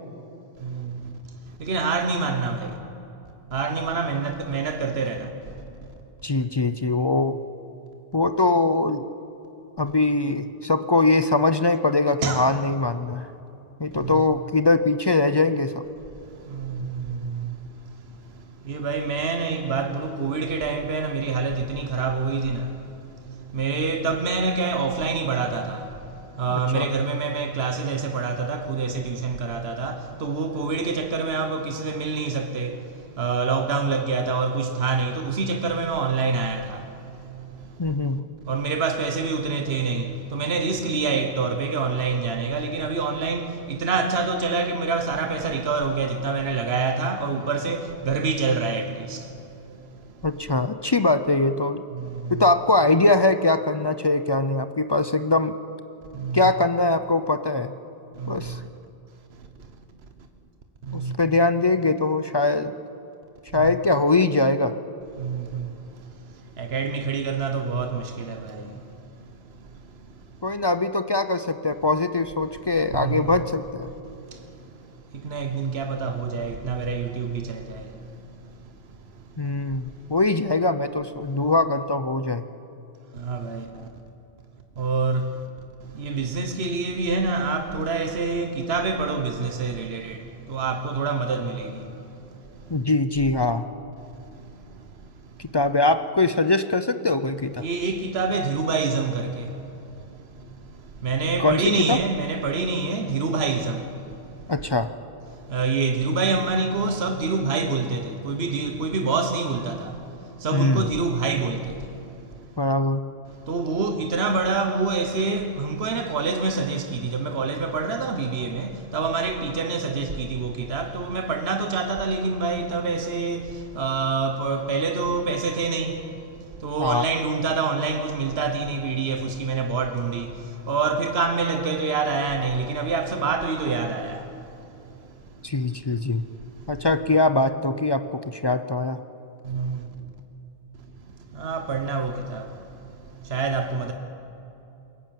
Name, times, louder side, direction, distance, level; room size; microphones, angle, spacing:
voice 1, 1.6-2.7 3.5-5.3 12.2-12.4 14.0-14.1 16.5-17.0 18.7-22.7 23.5-25.8 26.4-32.7 33.2-36.8 38.5-49.2 51.9-52.1 56.2-56.4 58.2-58.3 60.9-61.1 63.6-63.7 65.2-65.6 66.6-68.6 73.0-73.1 75.3-77.8 83.2-83.6 84.8-85.3 86.0-90.2 90.5-91.8 97.6-99.5 101.0-103.8 105.5-109.9 110.4-111.7 113.5-123.5 123.8-126.0 126.6-130.3 130.7-134.2 139.5-139.8 141.4-142.4 143.3-143.9, right 4 dB, 70° right, 1.3 m, -26 dB
voice 2, 6.2-7.4 8.1-9.0 9.8-13.3 13.8-15.8 26.5-26.9 37.8-38.3 50.2-51.8 52.3-55.5 56.3-57.7 58.3-58.6 60.9-62.7 63.5-64.7 70.4-73.9 79.4-82.4 92.7-93.7 95.4-97.7 101.4-102.0 104.5-104.9 110.5-110.9 112.6-113.1 126.8-127.0 135.4-136.2 136.7-139.0, left 2 dB, 35° left, 0.5 m, -22 dB
22.5 x 14.0 x 9.2 m
omnidirectional pair, 1.1 m